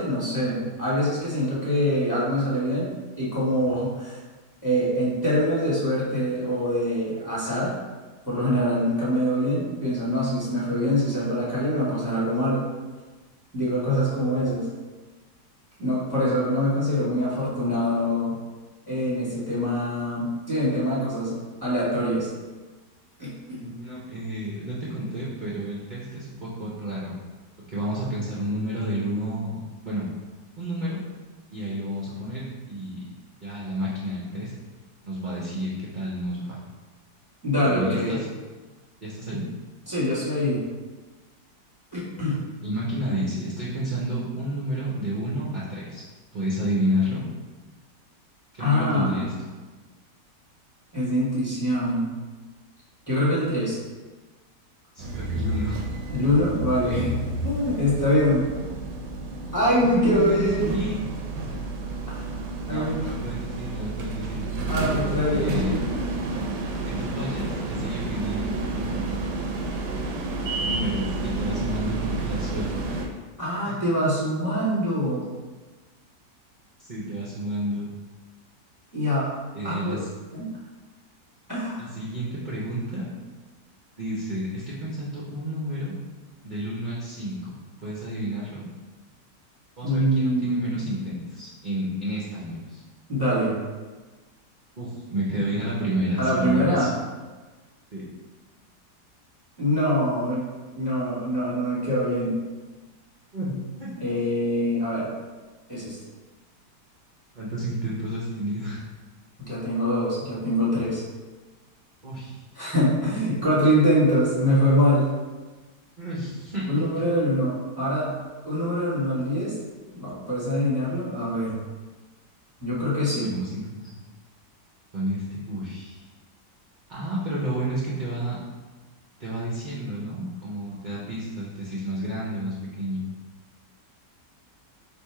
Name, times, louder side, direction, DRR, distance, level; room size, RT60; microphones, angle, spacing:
voice 1, 0.0-4.2 4.6-7.7 8.2-12.7 13.5-14.7 15.8-18.4 18.9-22.3 23.2-23.7 37.4-38.2 39.9-40.6 41.9-42.4 48.6-49.2 50.9-52.1 53.1-53.8 56.1-58.5 59.5-60.7 62.1-62.4 62.7-63.0 64.7-65.8 66.7-66.8 73.4-75.3 78.9-79.3 79.6-80.0 80.3-80.5 81.5-81.9 89.8-90.9 93.1-93.5 96.2-96.9 99.6-100.4 100.7-102.4 104.0-105.1 105.7-106.0 109.4-111.0 112.5-115.1 116.7-118.2 118.4-119.5 119.9-121.6 122.6-123.3, equal, 10° left, -8 dB, 1.2 m, -24 dB
voice 2, 23.7-27.2 27.7-30.1 30.6-31.0 31.5-33.0 33.4-34.5 35.0-36.6 37.6-38.3 39.0-39.4 42.2-46.0 46.3-47.2 48.5-49.5 54.9-55.8 59.8-61.1 62.7-64.4 65.0-65.8 66.8-69.0 70.6-72.9 73.6-73.8 76.8-77.9 79.5-80.1 81.8-83.2 83.9-85.9 86.4-88.6 89.8-92.8 94.8-96.9 97.9-98.0 103.3-103.9 107.3-108.8 112.0-112.4 116.0-117.0 123.2-123.9 124.9-126.0 126.9-128.4 129.2-133.0, right 1 dB, 50° right, -7 dB, 0.6 m, -30 dB
sound 1, 55.0-73.1, right 2 dB, 80° right, 1.2 m, -30 dB
3.4 x 2.7 x 4.6 m, 1.3 s
omnidirectional pair, 1.8 m